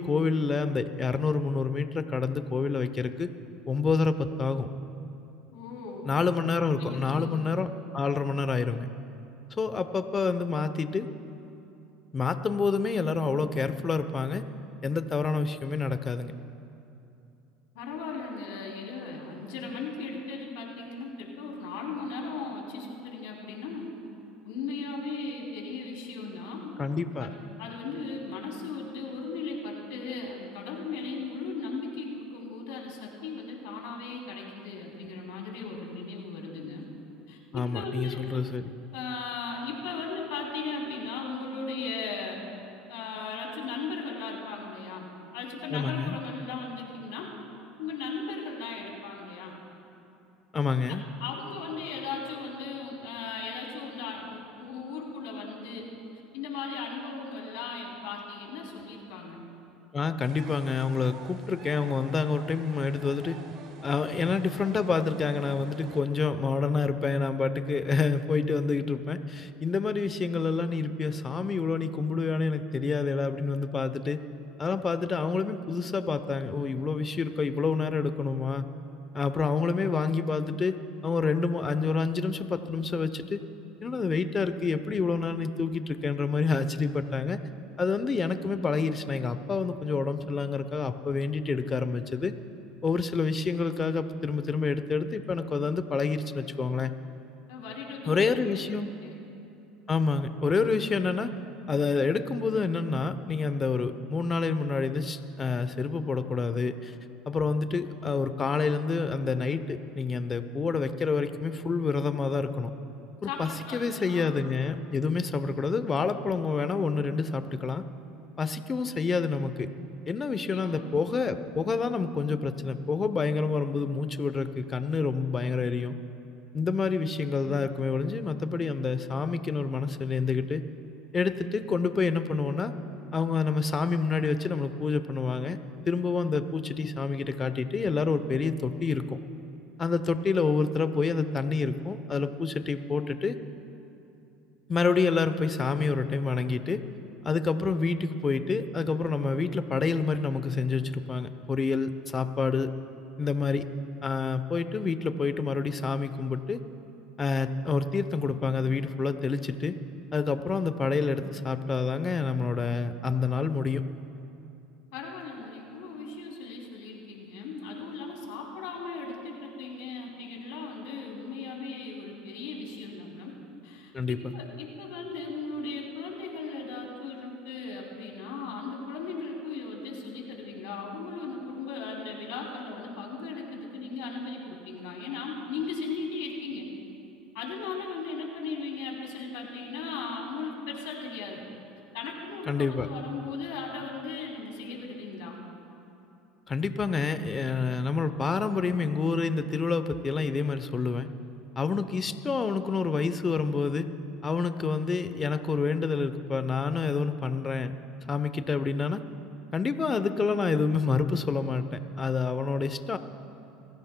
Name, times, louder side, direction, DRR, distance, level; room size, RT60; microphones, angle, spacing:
voice 1, 0.0-3.3 3.7-4.7 6.0-7.7 7.9-8.9 9.6-11.1 12.1-14.4 14.8-16.3 26.8-27.3 37.5-38.7 45.7-46.2 50.5-51.0 59.9-63.4 63.8-74.2 74.6-78.6 79.1-80.8 81.0-83.4 83.8-87.4 87.8-92.3 92.8-96.9 98.1-98.9 99.9-101.3 101.7-106.9 107.3-112.7 113.2-117.8 118.4-119.7 120.1-125.9 126.5-130.6 131.1-132.7 133.1-135.6 135.9-139.2 139.8-143.4 144.7-146.8 147.2-152.7 153.2-153.6 154.0-156.6 157.2-159.8 160.1-163.8 173.9-174.3 192.5-192.9 196.5-201.1 201.6-203.9 204.2-207.7 208.1-209.0 209.5-213.0, left 4 dB, 25° left, 10 dB, 0.7 m, -28 dB
voice 2, 5.5-6.2 6.8-7.4 17.7-23.9 24.4-26.7 27.2-36.9 37.3-38.4 38.9-42.4 42.9-47.3 47.8-49.5 50.9-55.9 56.3-59.4 97.5-98.5 99.0-99.1 113.2-114.3 120.5-121.1 164.9-173.3 173.6-186.7 187.3-191.4 191.9-195.4, left 4 dB, 80° left, -1 dB, 3.0 m, -37 dB
sound 1, 60.2-66.0, right 5 dB, 50° right, 1.1 m, -47 dB
27.5 x 16.0 x 2.2 m, 2.8 s
supercardioid pair, 105°, 0 cm